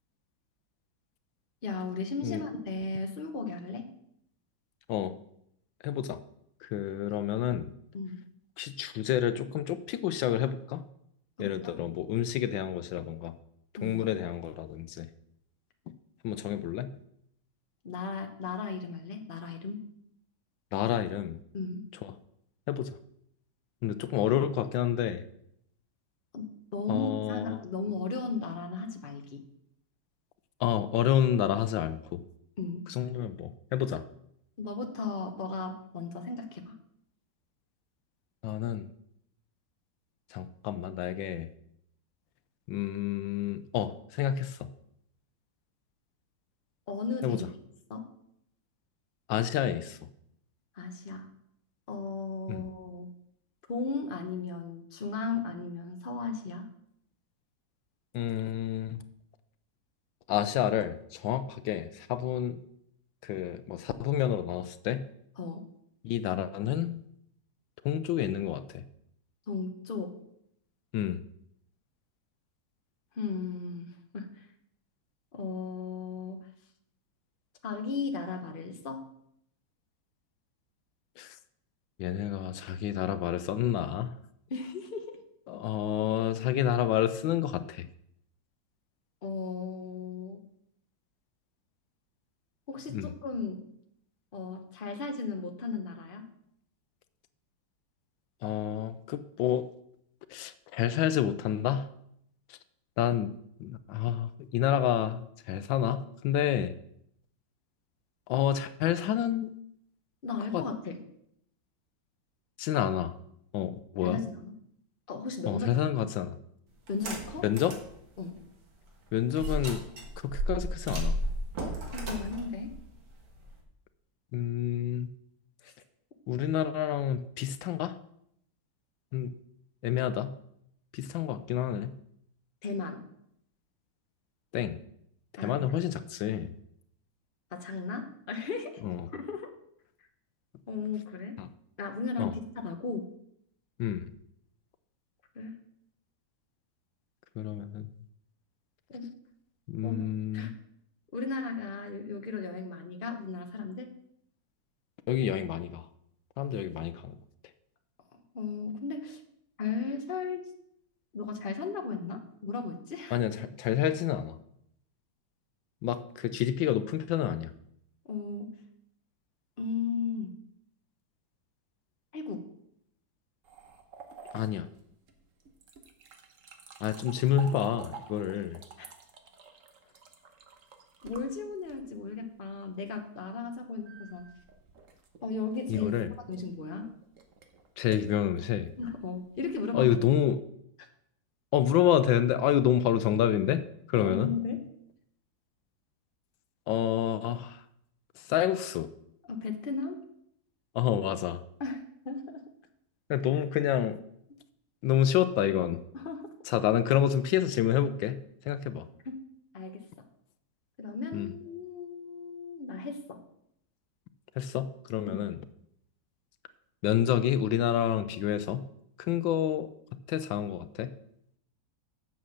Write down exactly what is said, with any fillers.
야, 우리 음, 심심한데 스무고개 할래? 어, 해보자. 그러면은 응. 혹시 주제를 조금 좁히고 시작을 해볼까? 예를 어떤? 들어 뭐 음식에 대한 것이라던가 동물에 음. 대한 거라든지 한번 정해볼래? 나라, 나라 이름 할래? 나라 이름? 나라 이름. 음. 좋아. 해보자. 근데 조금 어려울 것 같긴 한데 너무 짜, 어, 너무 어려운 나라는 하지 말기. 어 어려운 나라 하지 않고 그 음. 정도면 뭐 해보자. 너부터, 너가 먼저 생각해봐. 나는 잠깐만 나에게 음, 어 생각했어. 어느 해보자. 대륙에 있어? 아시아에 있어. 아시아. 음, 어, 동 아니면 중앙 아니면 서아시아? 음. 아시아를 정확하게 사분 그 뭐 사분면으로 나눴을 때 어, 이 나라는 동쪽에 있는 것 같아. 동쪽. 음, 음. 어, 자기 나라 말을 써? 얘네가 자기 나라 말을 썼나? 어, 자기 나라 말을 쓰는 것 같아. 어, 혹시 음, 조금 어, 잘 살지는 못하는 나라야? 어, 그 뭐 잘 살지 못한다? 난 아, 이 나라가 잘 사나? 근데 어, 잘 사는 나 것 알 것 같아. 같지는 않아. 어, 잘 뭐야? 살진 않아. 어, 혹시 어, 잘 면적이 사는 것 같지 않아. 면적이 커? 면접? 어, 면적은 그렇게까지 크지 않아. 그러면 한데. 음, 우리나라랑 비슷한가? 음, 애매하다. 비슷한 것 같긴 하네. 대만. 땡. 대만은 아니야? 훨씬 작지. 아, 장나? 어, 어, 그래? 아, 나 우리나라랑 어, 비슷하다고? 음. 그래? 그러면은, 어, 어, 음, 우리나라가 여- 여기로 여행 많이 가? 우리나라 사람들? 여기 여행 많이 가. 사람들 여기 많이 가는 것 같아. 어, 근데 잘 살, 너가 잘 산다고 했나? 뭐라고 했지? 아니야, 잘, 잘 살지는 않아. 막 그 지디피가 높은 편은 아니야. 어, 음, 태국. 아니야. 아, 좀 질문해봐, 이거를. 뭘 질문해야 할지 모르겠다. 내가 나라하자고 해놓고서 어 여기 제일 이거를, 유명한 음식 뭐야? 제일 유명한 음식. 어 이렇게 아, 물어봐도 이거 돼? 너무, 어, 물어봐도 되는데, 아, 이거 너무 바로 정답인데? 어 그러면은? 뭔데? 어, 아, 쌀국수. 어, 베트남? 어, 맞아. 그냥 너무 그냥, 너무 쉬웠다, 이건. 자, 나는 그런 거 좀 피해서 질문해볼게. 생각해봐. 알겠어. 그러면 음, 음, 나 했어. 했어? 음, 그러면은, 면적이 우리나라랑 비교해서 큰 거 같아? 작은 거 같아?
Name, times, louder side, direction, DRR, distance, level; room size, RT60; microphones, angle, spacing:
voice 1, 1.6-3.9 7.9-8.2 11.4-11.7 13.8-14.0 17.8-19.9 21.5-21.9 26.3-29.4 32.6-32.9 34.6-36.8 46.9-47.6 47.9-48.1 50.8-51.3 51.9-53.1 53.7-56.7 65.4-65.6 69.5-70.2 73.2-74.4 75.3-76.5 77.6-79.1 84.5-85.2 89.2-90.4 92.7-93.6 94.3-96.3 110.2-111.0 114.0-114.5 115.1-115.7 116.9-117.4 118.2-118.4 121.6-122.8 125.6-125.7 132.6-133.0 135.4-135.7 137.5-138.8 139.1-139.5 140.7-141.4 141.8-143.1 145.3-145.6 148.9-149.1 149.8-150.0 150.3-150.5 151.1-153.9 158.3-159.2 159.6-160.4 161.1-163.1 168.1-168.6 169.6-170.4 172.1-172.5 178.8-178.9 181.0-184.3 185.2-186.9 188.8-189.9 194.0-194.7 199.3-200.0 201.6-201.8 202.0-202.5 205.9-206.3 209.0-209.2 209.5-210.1 210.8-213.2 215.1-215.2, left 4 dB, 35° left, 4 dB, 1.0 m, -35 dB
voice 2, 5.8-6.2 6.6-7.7 8.6-10.8 11.4-13.4 13.8-15.1 16.2-16.9 20.7-21.4 22.7-22.9 23.8-25.2 26.9-27.6 30.6-32.2 32.9-34.0 38.4-38.9 40.3-41.5 42.7-44.7 47.2-47.4 49.3-50.0 52.5-52.6 58.1-59.0 60.3-62.6 63.2-65.1 66.0-67.0 67.8-68.8 70.9-71.2 81.2-81.4 82.0-84.1 85.5-87.9 92.9-93.1 98.4-99.7 100.3-101.9 102.5-102.6 103.0-103.3 103.6-106.7 108.3-109.5 110.5-110.6 112.6-113.1 113.5-114.2 115.5-116.3 117.4-117.8 119.1-119.8 120.2-121.2 124.3-125.1 126.3-128.0 129.1-129.3 129.8-130.3 130.9-131.9 134.5-134.8 135.3-136.5 138.8-139.1 141.4-141.5 142.2-142.3 143.8-144.1 147.4-147.9 149.7-150.5 155.1-155.9 156.4-157.2 163.1-164.4 165.8-167.5 174.3-174.7 176.8-178.6 185.7-186.1 187.8-188.7 189.7-190.4 191.5-194.3 196.7-197.6 198.2-198.9 200.7-201.4 203.1-204.0 204.8-205.8 206.5-208.2 208.5-208.9 211.1-211.3 214.4-215.4 216.8-218.6 219.0-219.7 220.1-220.9, left 11 dB, 90° left, 13 dB, 1.4 m, -29 dB
sound 1, 116.9-117.9 118.3-118.4 119.3-123.6, equal, 80° right, 2.4 m, -33 dB
bebendo agua, 173.4-182.1 183.8-189.6, right 5 dB, 50° right, 1.2 m, -50 dB
7.7 x 7.1 x 6.4 m, 0.73 s
omnidirectional pair, 2.0 m